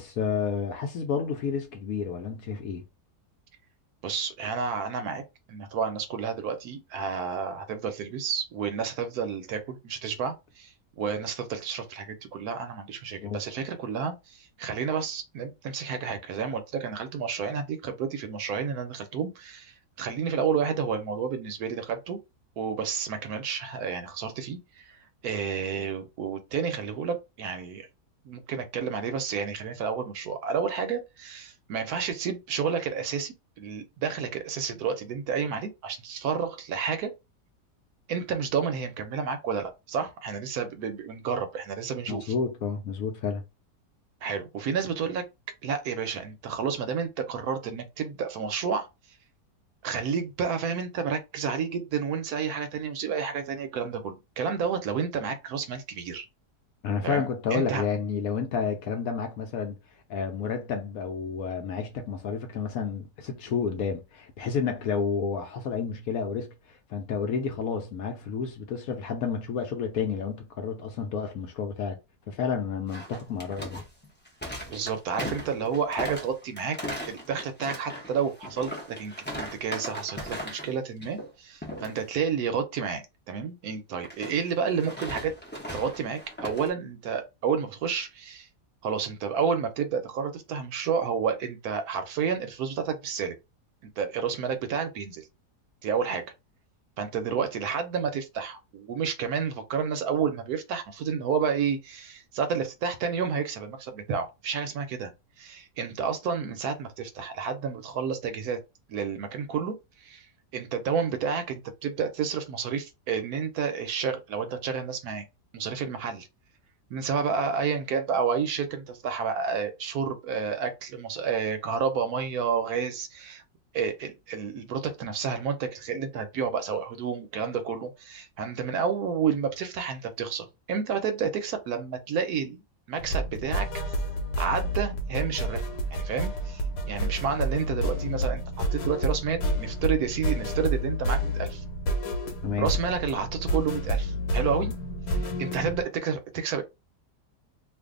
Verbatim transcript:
بس آه، حاسس برضه في ريسك كبير، ولا انت شايف ايه؟ بص، انا انا معاك ان طبعا الناس كلها دلوقتي ه- هتفضل تلبس، والناس هتفضل تاكل مش هتشبع، والناس هتفضل تشرب في الحاجات دي كلها. انا ما عنديش مشاكل، مم. بس الفكره كلها خلينا بس نم- نمسك حاجه حاجه. زي ما قلت لك، انا دخلت مشروعين، هديك خبرتي في المشروعين اللي انا دخلتهم. خليني في الاول واحد، هو الموضوع بالنسبه لي دخلته وبس ما كملش، يعني خسرت فيه. آه والتاني خليه لك يعني، ممكن اتكلم عليه، بس يعني خلينا في الاول مشروع. انا اول حاجه، ما ينفعش تسيب شغلك الاساسي، دخلك الاساسي دلوقتي اللي انت قايم عليه، عشان تتفرغ لحاجه انت مش ضامن هي مكمله معاك ولا لا. صح؟ احنا لسه ب- ب- بنجرب، احنا لسه بنشوف. مظبوط، اه مظبوط فعلا. حلو. وفي ناس بتقول لك لا يا باشا، انت خلاص ما دام انت قررت انك تبدا في مشروع، خليك بقى فاهم انت مركز عليه جدا، وانسى اي حاجه تانية وسيب اي حاجه تانية. الكلام ده كله الكلام دوت لو انت معاك راس مال كبير. انا فعلا تمام. كنت اقول انت لك، ه- يعني لو انت الكلام ده معاك مثلا آه، مرتب او آه، معيشتك مصاريفك مثلا ست شهور قدام، بحيث انك لو حصل اي مشكله او ريسك، فانت اوريدي خلاص معاك فلوس بتصرف لحد ما تشوف بقى شغل تاني لو انت قررت اصلا توقف المشروع بتاعك. ففعلا انا متفق مع الرأي ده. بالظبط. عارف انت اللي هو حاجه تغطي معاك الدخل بتاعك، حتى لو حصلت لك انك- انتكاسه، حصلت لك مشكله ما، فانت تلاقي اللي يغطي معاك. تمام. ايه طيب، ايه اللي بقى اللي ممكن حاجات تغطي معاك؟ اولا، انت اول ما بتخش خلاص، انت اول ما بتبدا تقرر تفتح مشروع، هو انت حرفيا الفلوس بتاعتك بالسالب، انت راس مالك بتاعك بينزل. دي اول حاجه. فانت دلوقتي لحد ما تفتح، ومش كمان مفكر الناس اول ما بيفتح المفروض ان هو بقى ايه، ساعة الافتتاح تاني يوم هيكسب المكسب بتاعه. مفيش حاجه اسمها كده. انت اصلا من ساعه ما بتفتح لحد ما بتخلص تجهيزات للمكان كله، انت الدوام بتاعك انت بتبدا تصرف مصاريف، ان انت الشغل، لو انت تشغل ناس معاك، مصاريف المحل، من سواء بقى ايا كان بقى، او اي شركه انت تفتحها بقى، آه، شرب، آه، اكل، مص... آه، كهرباء، ميه، غاز، آه، ال- ال- البرودكت نفسها، المنتج اللي انت هتبيعه بقى، سواء هدوم والكلام ده كله. فانت من اول ما بتفتح انت بتخسر. امتى بتبدا تكسب؟ لما تلاقي المكسب بتاعك عدى هامش الربح. يعني فاهم؟ يعني مش معنى ان انت دلوقتي مثلا انت حطيت دلوقتي راس مال، نفترض يا سيدي، نفترض ان انت معاك مية ألف، راس تمام. مالك اللي حطيته كله مية ألف، حلو قوي. انت هتبدا تكسب تكسب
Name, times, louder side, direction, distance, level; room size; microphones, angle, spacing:
voice 1, 0.0-2.8 13.2-13.4 42.1-43.4 56.8-59.8 60.1-72.0 72.3-73.8 142.4-142.7, left 6 dB, 70° left, 0.9 m, -30 dB
voice 2, 4.0-5.2 5.5-22.2 22.6-27.9 28.2-37.1 38.1-42.3 44.2-45.2 45.6-48.9 49.8-56.3 57.0-57.8 74.7-76.8 77.1-85.3 85.7-88.5 88.8-93.3 93.8-95.3 95.8-96.2 97.0-105.1 105.4-108.6 108.9-110.3 110.5-115.3 115.5-116.3 116.9-123.4 123.7-132.6 132.9-134.0 134.4-135.6 135.9-141.6 142.6-144.7 145.1-146.6, right 6 dB, 70° right, 1.0 m, -30 dB
sound 1, 72.9-80.7 81.0-81.3 81.6-82.0 84.0-86.7, equal, 15° left, 0.3 m, -38 dB
sound 2, 133.0-145.8, equal, 85° left, 1.3 m, -29 dB
2.6 x 2.4 x 3.6 m
omnidirectional pair, 1.8 m